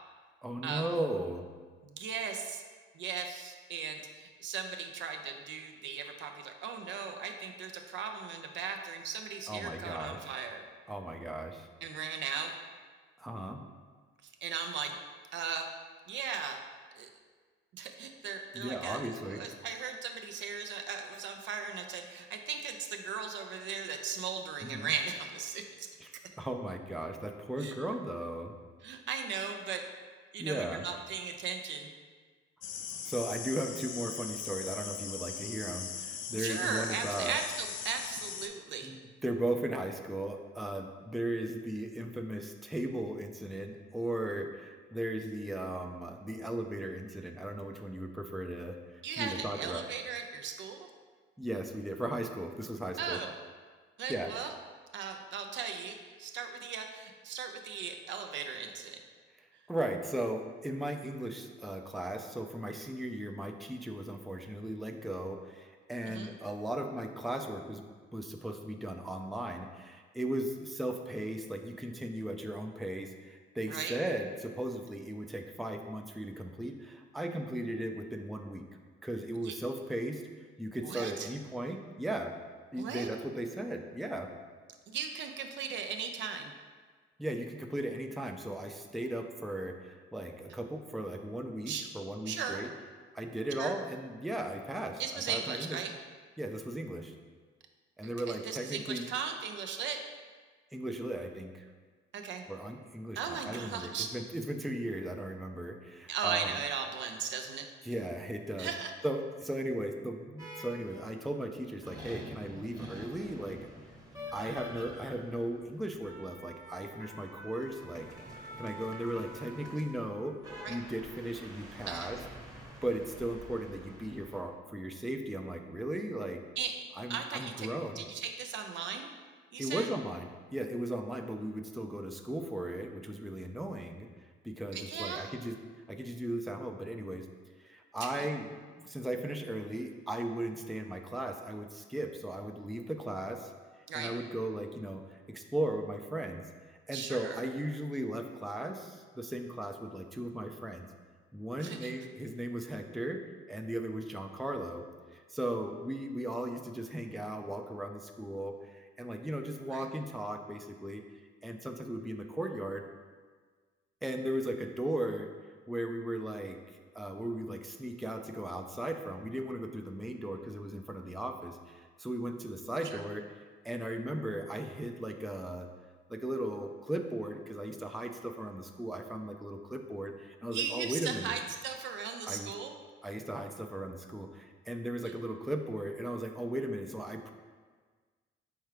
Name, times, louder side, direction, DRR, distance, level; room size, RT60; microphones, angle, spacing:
voice 1, 0.4-1.4 9.5-10.3 10.9-11.7 13.2-13.6 18.5-19.4 24.7-24.9 26.0-28.5 30.4-30.8 33.1-37.4 38.8-49.8 51.4-53.2 54.1-54.3 59.7-78.6 79.0-82.3 82.7-84.3 87.2-92.7 93.1-95.8 96.4-97.1 98.0-99.1 100.7-101.7 102.5-106.5 107.8-108.7 109.0-113.6 114.3-118.1 118.6-120.3 120.7-122.2 122.8-126.4 127.0-128.0 129.6-134.1 134.4-135.6 135.9-137.3 137.6-138.5 138.8-143.5 143.9-150.9 151.3-153.2 153.5-154.8 155.1-161.0 161.4-162.8 164.0-165.3 165.7-166.6 166.9-173.2 173.6-175.7 176.1-181.4 182.2-182.5 183.0-187.3, right 1 dB, ahead, 4 dB, 0.3 m, -37 dB
voice 2, 1.8-2.6 2.9-10.6 11.8-12.5 14.4-15.0 15.3-15.7 16.1-16.6 17.0-17.1 17.7-25.9 27.6-27.7 28.8-29.9 30.3-31.9 36.4-39.0 49.0-50.9 53.0-53.3 54.0-54.5 54.9-59.0 66.1-66.3 73.7-74.0 79.4-79.5 80.8-81.3 82.8-83.1 84.9-86.5 91.7-91.9 92.3-92.6 93.6-93.7 95.0-95.9 98.3-100.0 102.1-102.4 103.2-104.1 106.1-107.7 108.6-108.9 120.6-120.8 121.9-122.1 126.6-126.7 127.1-127.7 128.0-129.1 129.5-129.9 134.7-135.3 138.0-138.1 143.9-144.1 146.9-147.4 151.6-151.9 159.7-159.9 172.8-173.0 180.5-182.8, right 7 dB, 70° right, 5 dB, 0.5 m, -37 dB
sound 1, 32.6-38.5, left 8 dB, 80° left, 0.4 m, -40 dB
sound 2, 110.4-111.2 111.8-124.4, equal, 15° right, 1.0 m, -47 dB
4.4 x 3.6 x 3.3 m, 1.5 s
cardioid pair, 90°, 20 cm